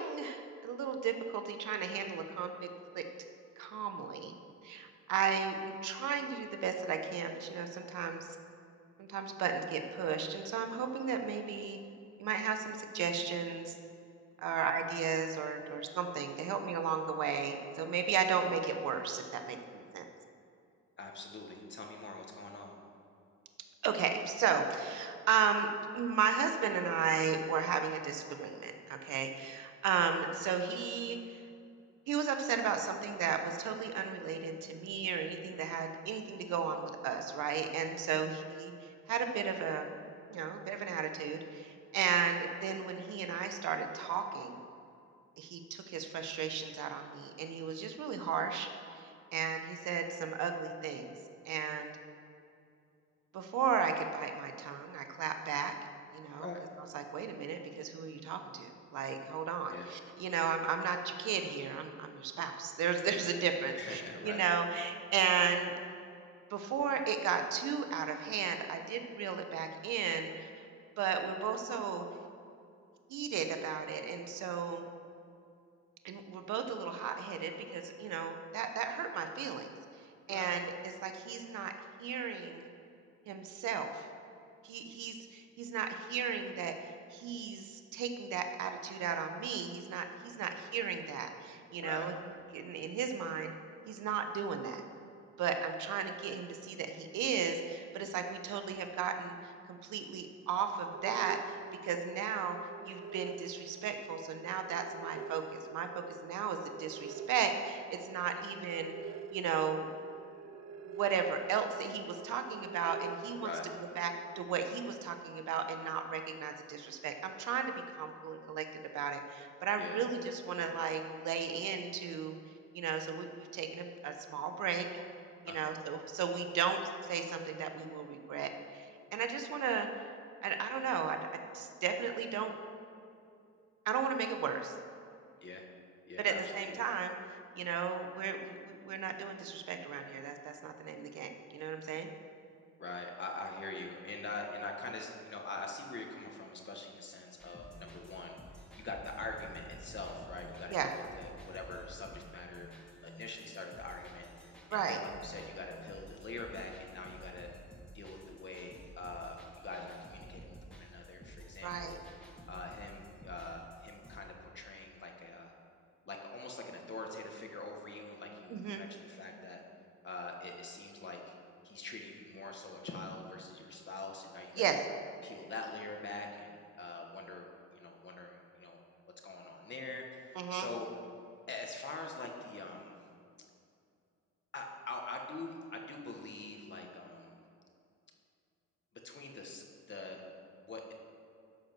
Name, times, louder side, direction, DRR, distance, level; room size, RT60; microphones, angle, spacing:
voice 1, 0.0-2.7 2.9-3.0 3.6-4.3 4.6-8.3 9.0-11.8 12.2-13.7 14.4-20.0 23.8-25.7 25.9-31.4 32.1-39.9 40.3-44.6 45.4-51.2 51.4-51.9 53.3-55.7 56.1-56.5 56.9-65.7 66.5-70.5 71.0-72.0 73.1-74.8 76.0-79.7 80.3-80.7 81.0-81.7 82.0-82.7 83.3-84.1 84.6-92.1 92.5-93.5 93.9-94.8 95.4-102.6 102.9-108.9 109.3-109.9 111.0-113.5 114.0-114.1 114.4-118.7 118.9-122.3 122.7-124.9 125.4-129.9 130.4-132.5 133.9-134.7 136.2-137.2 137.5-142.1 150.7-150.9 154.7-155.0 161.6-162.0 168.5-168.8 174.6-174.8 180.4-180.7, right 7 dB, 80° right, 7 dB, 0.9 m, -35 dB
voice 2, 21.0-22.8 38.1-38.2 56.4-56.6 59.7-59.9 63.2-63.4 63.7-64.4 80.3-80.5 91.8-92.1 108.4-108.7 113.4-113.7 119.8-120.0 125.4-125.8 135.4-135.7 136.1-136.8 142.8-152.7 153.0-157.5 157.9-162.0 162.4-165.5 166.1-169.6 170.0-171.3 171.6-174.8 175.2-178.8 179.2-180.9 181.5-183.1 184.5-187.3 189.0-190.2 190.6-190.9, left 3 dB, 40° left, 2 dB, 1.6 m, -44 dB
sound 1, 100.9-114.5, right 6 dB, 60° right, 0.5 m, -47 dB
sound 2, 147.4-164.2, equal, 5° left, 2.0 m, -53 dB
12.5 x 5.1 x 6.1 m, 2.4 s
cardioid pair, 90°, 30 cm